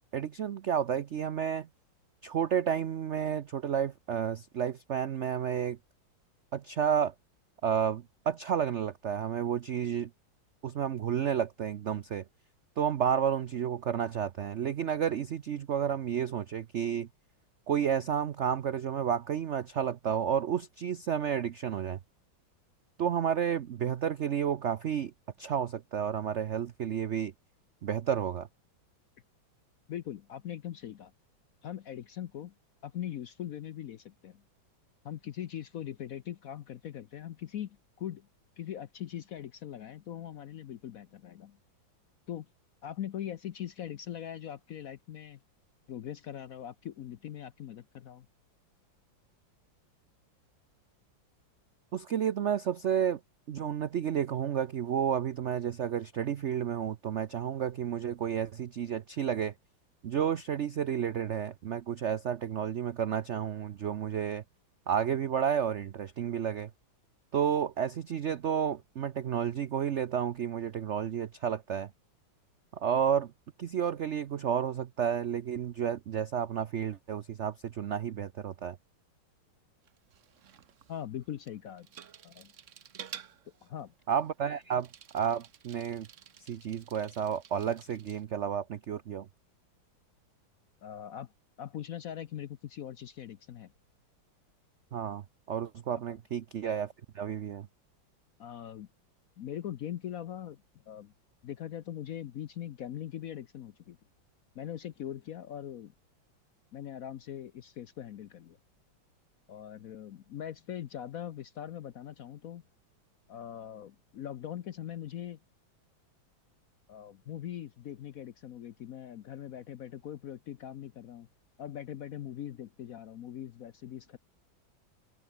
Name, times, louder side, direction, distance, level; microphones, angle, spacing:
voice 1, 0.0-1.7 2.2-5.8 6.5-7.1 7.6-10.1 10.6-12.2 12.8-17.1 17.7-22.0 23.0-25.1 25.4-27.3 27.8-28.5 51.9-53.2 53.5-59.5 60.0-64.4 64.9-66.7 67.3-71.9 72.7-73.3 73.6-78.8 84.1-84.9 85.1-86.1 86.5-89.3 94.9-97.7, right 8 dB, 85° right, 0.6 m, -31 dB
voice 2, 29.9-31.1 31.6-32.5 32.8-34.4 35.0-38.3 38.6-41.6 42.3-42.5 42.8-45.4 45.9-48.3 80.9-81.9 82.2-82.5 83.6-83.9 90.8-91.3 91.6-93.7 95.9-96.0 98.4-98.9 99.4-101.1 101.4-104.0 104.5-105.9 106.7-108.6 109.5-112.6 113.3-115.4 116.9-121.3 121.6-124.2, left 10 dB, 65° left, 0.9 m, -41 dB
Bicycle, 79.8-88.2, right 8 dB, 50° right, 1.1 m, -52 dB
omnidirectional pair, 2.1 m